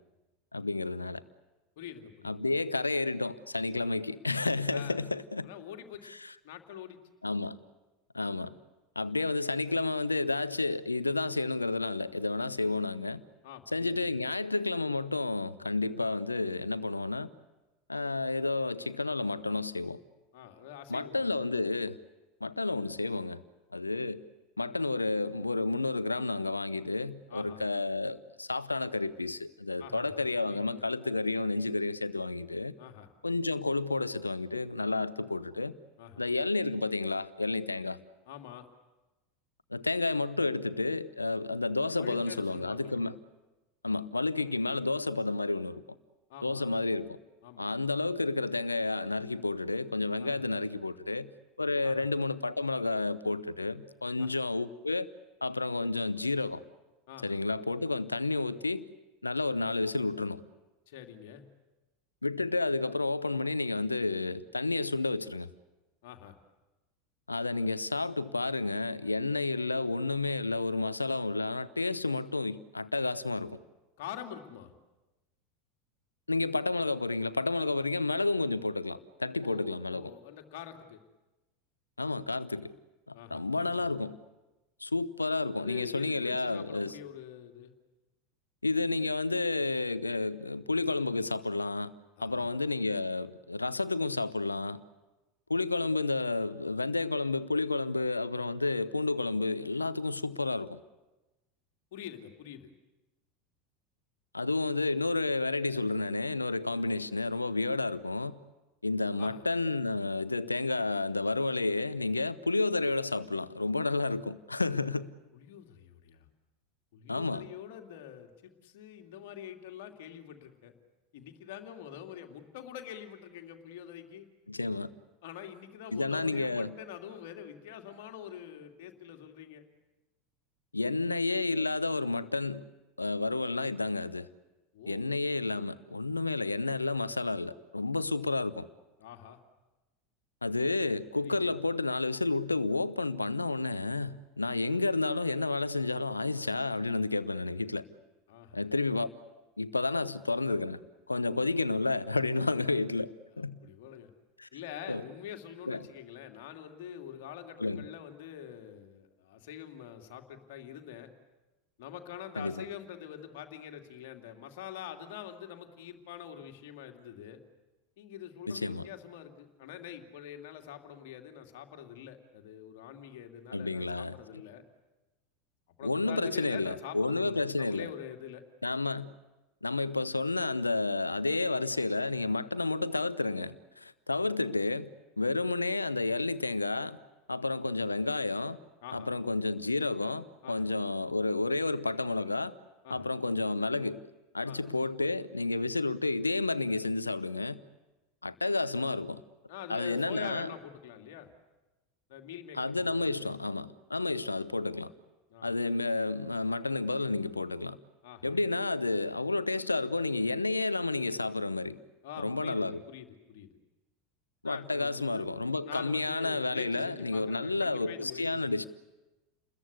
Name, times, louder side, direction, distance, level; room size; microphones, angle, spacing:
voice 1, 0.5-1.2 2.2-5.5 6.2-6.3 7.2-7.6 8.1-8.5 9.0-13.2 13.7-17.3 17.9-20.0 20.9-22.0 22.4-23.4 23.7-24.2 24.6-32.7 33.2-35.8 36.2-38.0 39.7-43.1 43.8-45.8 46.4-47.1 47.6-51.3 51.6-55.1 55.4-56.6 57.2-58.8 59.2-60.4 62.2-65.5 67.3-73.6 76.3-80.1 82.0-82.7 83.3-84.2 84.8-87.0 88.6-91.9 92.2-94.8 95.5-100.8 104.3-108.4 108.8-115.1 117.1-117.5 124.5-124.9 125.9-126.7 130.7-132.6 133.0-134.3 134.9-138.6 140.4-147.8 148.5-149.1 149.6-150.8 151.1-153.6 154.4-154.5 154.9-155.0 155.7-155.8 157.6-157.8 162.4-162.6 168.5-168.9 173.5-174.2 175.8-177.9 178.6-179.1 179.6-184.9 185.2-187.0 187.3-188.6 188.9-192.5 192.9-194.0 194.3-197.6 198.2-199.2 199.7-200.5 202.5-204.9 205.4-207.8 208.2-211.8 212.2-212.8 214.4-218.6, left 3 dB, 90° left, 0.8 m, -31 dB
voice 2, 1.8-2.4 4.7-5.0 5.4-6.1 6.4-7.0 13.4-14.2 20.3-21.4 27.3-27.6 29.8-30.9 32.8-33.1 36.0-36.2 38.3-38.7 42.0-43.0 46.3-46.7 47.4-47.8 50.2-50.4 51.8-52.1 54.2-54.3 57.1-57.3 60.9-61.4 66.0-66.3 74.0-74.7 79.4-81.0 83.1-83.9 85.6-87.7 92.2-92.5 101.9-102.7 109.2-109.4 115.3-116.3 116.9-120.7 121.1-124.3 125.2-129.6 134.7-135.0 139.0-139.4 141.2-141.6 148.3-148.7 153.4-154.1 154.5-161.1 161.8-167.4 168.0-174.6 175.8-178.4 188.8-189.1 190.4-190.7 192.8-193.1 194.5-194.6 199.5-201.3 202.1-203.3 205.3-205.6 208.0-208.4 212.0-213.5 214.4-215.3 215.7-218.6, left 10 dB, 65° left, 2.6 m, -45 dB
30.0 x 21.5 x 8.2 m
figure-of-eight pair, 80°, 0 cm